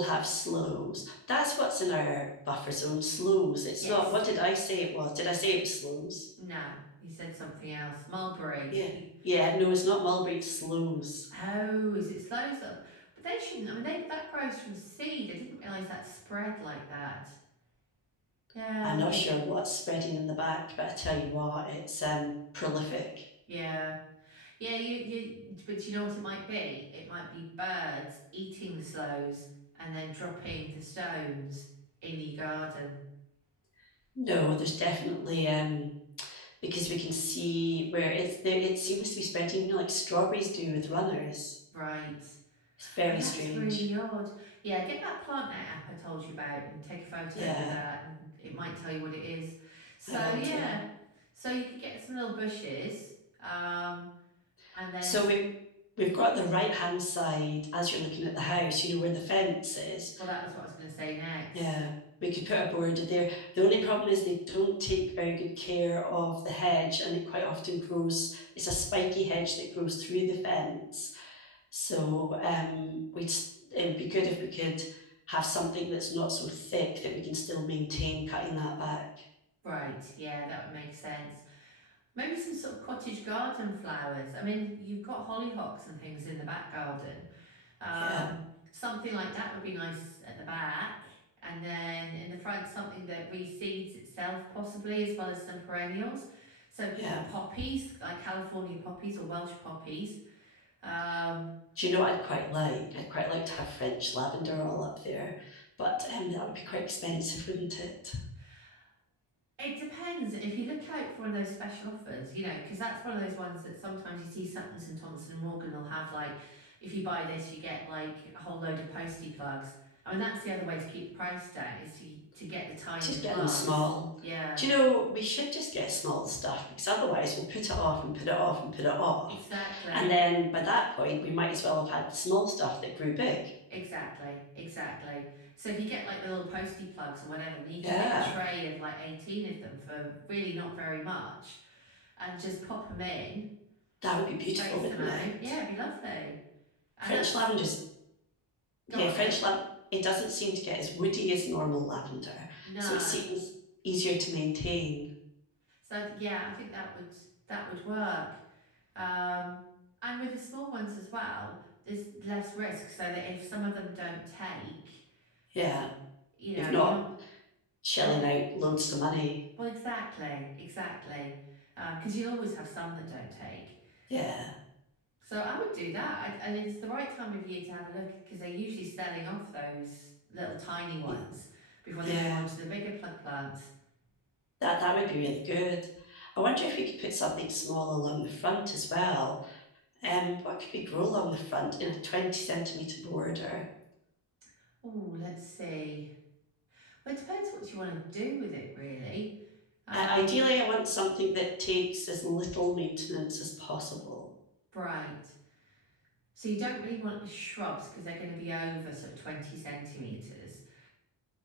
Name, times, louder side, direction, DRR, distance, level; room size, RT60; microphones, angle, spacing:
voice 1, 0.0-6.3 8.7-8.9 9.2-11.3 18.8-23.3 34.2-35.9 36.2-41.6 42.8-43.8 47.3-47.8 50.1-50.7 54.6-55.4 56.0-60.3 61.5-61.9 62.2-73.4 73.7-75.0 75.3-79.2 87.9-88.3 97.0-97.2 101.1-101.2 101.8-108.2 123.0-124.1 124.6-133.5 137.8-138.3 144.0-145.6 147.0-147.8 148.9-149.6 149.9-153.5 153.8-155.1 165.5-165.9 166.6-166.9 167.8-169.4 174.1-174.6 181.1-181.2 182.0-182.4 184.6-185.8 186.0-189.6 190.0-193.6 199.9-204.3, left 1 dB, 35° left, 0 dB, 0.4 m, -31 dB
voice 2, 6.4-9.0 11.3-17.4 18.5-19.2 23.5-23.9 24.2-29.4 29.8-31.6 32.0-32.9 41.7-42.4 42.8-50.8 51.3-53.1 53.4-54.1 54.7-55.2 60.2-61.8 79.6-88.3 88.7-96.9 97.2-101.4 108.4-108.8 109.6-123.8 124.2-124.6 129.5-130.1 133.7-143.5 144.6-146.3 147.0-147.3 148.9-149.3 152.6-153.2 155.9-158.3 158.9-159.6 160.0-161.5 161.8-165.0 166.4-167.0 168.0-168.2 169.6-174.1 175.2-183.7 194.8-196.1 196.7-199.3 199.9-200.3 204.7-205.3 206.4-210.9, right 1 dB, 75° right, -6 dB, 1.5 m, -38 dB
2.9 x 2.2 x 2.5 m, 0.78 s
wide cardioid pair, 175°, 44 cm